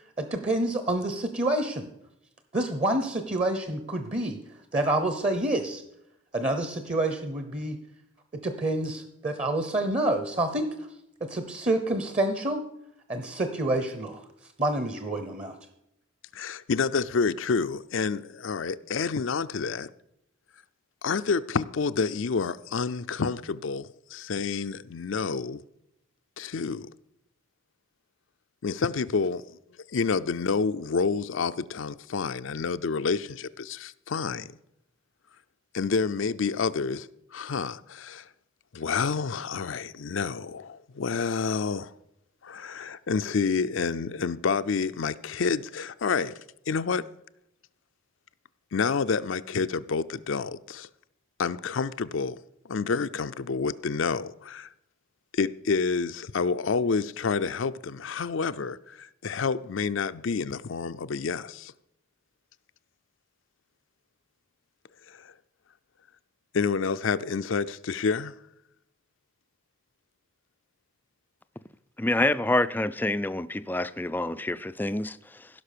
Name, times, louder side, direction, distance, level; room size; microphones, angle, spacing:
voice 1, 0.2-1.9 2.5-4.4 4.7-5.8 6.3-7.8 8.3-10.9 11.2-12.6 13.1-14.2 14.6-15.6, right 1 dB, 30° right, 0.9 m, -28 dB
voice 2, 16.3-19.9 21.0-25.6 26.4-26.9 28.6-29.4 29.9-34.5 35.7-38.3 38.7-41.9 42.4-46.4 46.7-47.0 48.7-50.9 51.4-52.4 52.7-54.7 55.3-61.7 65.1-65.3 66.5-68.4, left 5 dB, 65° left, 0.5 m, -28 dB
voice 3, 72.0-75.5, left 1 dB, 10° left, 0.3 m, -27 dB
16.0 x 6.0 x 6.8 m
head